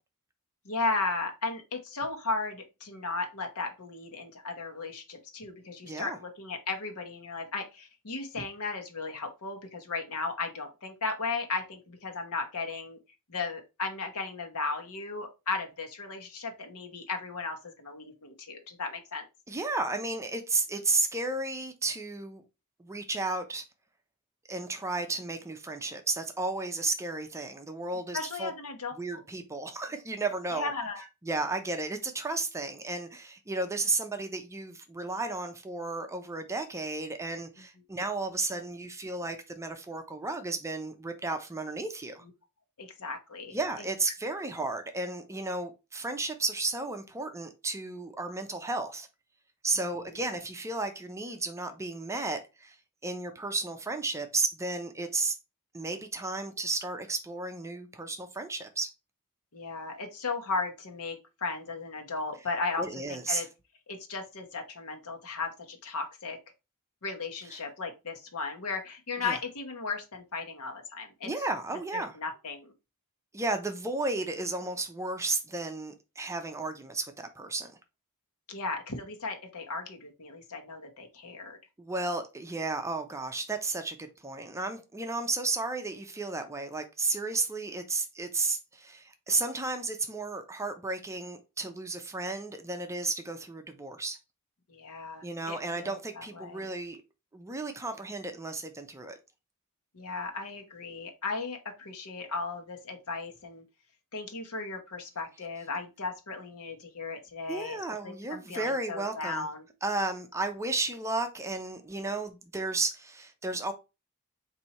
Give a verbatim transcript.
Yeah, and it's so hard to not let that bleed into other relationships too because you start Yeah. looking at everybody in your life. I you saying that is really helpful because right now I don't think that way. I think because I'm not getting the I'm not getting the value out of this relationship that maybe everyone else is gonna leave me to. Does that make sense? Yeah, I mean, it's it's scary to reach out and try to make new friendships. That's always a scary thing. The world is Especially as full of an adult. weird people. You never know. Yeah. Yeah, I get it. It's a trust thing. And, you know, this is somebody that you've relied on for over a decade. And Mhm. now all of a sudden you feel like the metaphorical rug has been ripped out from underneath you. Mhm. Exactly. Yeah, it's very Exactly. hard. And, you know, friendships are so important to our mental health. So, Mhm. again, if you feel like your needs are not being met in your personal friendships, then it's maybe time to start exploring new personal friendships. Yeah, it's so hard to make friends as an adult, but I It also think that is. it's it's just as detrimental to have such a toxic relationship like this one where you're not Yeah. it's even worse than fighting all the time. It's Yeah. Oh, because there's yeah. nothing. Yeah. The void is almost worse than having arguments with that person. Yeah, because at least I if they argued with me, at least I know that they cared. Well, yeah. Oh gosh, that's such a good point. And I'm, you know, I'm so sorry that you feel that way. Like seriously, it's it's sometimes it's more heartbreaking to lose a friend than it is to go through a divorce. Yeah, You know, it and I don't feels think that people way. really really comprehend it unless they've been through it. Yeah, I agree. I appreciate all of this advice and thank you for your perspective. I desperately needed to hear it today, Yeah, especially because you're I'm feeling very so welcome. down. Um, I wish you luck and you know, there's there's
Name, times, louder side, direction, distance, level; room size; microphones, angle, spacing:
voice 1, 0.6-13.0 13.3-19.3 28.1-28.9 30.6-31.1 42.2-42.3 42.8-43.6 50.0-50.2 59.5-63.5 63.9-66.4 67.0-71.3 71.9-72.7 78.5-81.6 94.7-96.7 99.9-103.6 104.1-107.8 108.0-109.7, left 3 dB, 75° left, 1.1 m, -36 dB
voice 2, 5.8-6.2 19.5-22.4 22.8-23.6 24.5-28.5 28.9-30.7 31.2-42.2 43.5-49.1 49.6-52.8 53.0-55.3 55.7-58.9 62.8-63.5 69.2-69.4 71.2-72.1 73.3-77.7 81.8-94.2 95.2-97.0 97.3-99.2 107.5-109.5 109.8-113.7, right 3 dB, 15° right, 0.5 m, -33 dB
4.1 x 2.7 x 4.3 m
head